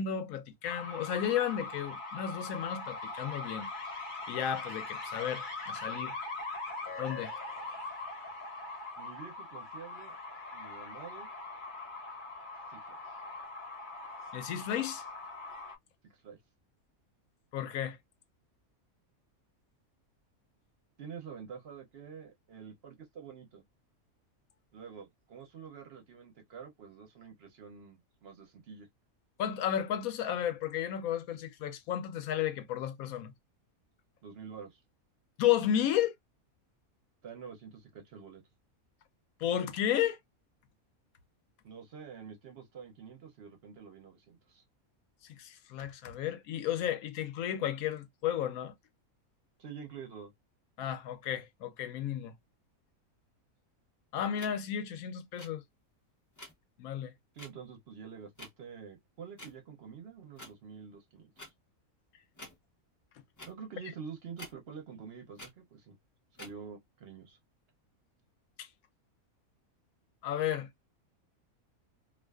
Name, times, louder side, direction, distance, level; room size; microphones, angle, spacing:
voice 1, 0.0-3.7 4.3-6.2 7.0-7.3 14.3-15.0 17.5-18.0 29.4-33.3 35.4-36.1 39.4-40.2 45.3-48.7 50.8-52.3 54.1-55.6 56.8-57.1 68.6-68.7 70.2-70.7, left 10 dB, 80° left, 1.0 m, -33 dB
sound 1, 0.6-15.7, left 3 dB, 45° left, 0.8 m, -42 dB
voice 2, 9.0-10.2 10.5-11.3 12.7-13.2 16.0-16.4 21.0-23.6 24.7-28.9 34.2-34.8 37.2-38.4 41.6-44.6 49.6-50.3 57.3-61.5 63.4-66.0 66.4-67.4, right 6 dB, 55° right, 0.7 m, -47 dB
sound 2, 54.4-54.5 55.3-55.5 56.4-56.5 57.4-57.5 58.4-58.5 59.4-59.5 60.4-60.5 61.4-61.5 62.3-62.6 63.4-63.5 64.4-64.5 65.4-65.5 66.3-66.5, left 1 dB, 25° left, 0.4 m, -47 dB
2.4 x 2.4 x 2.2 m
omnidirectional pair, 1.5 m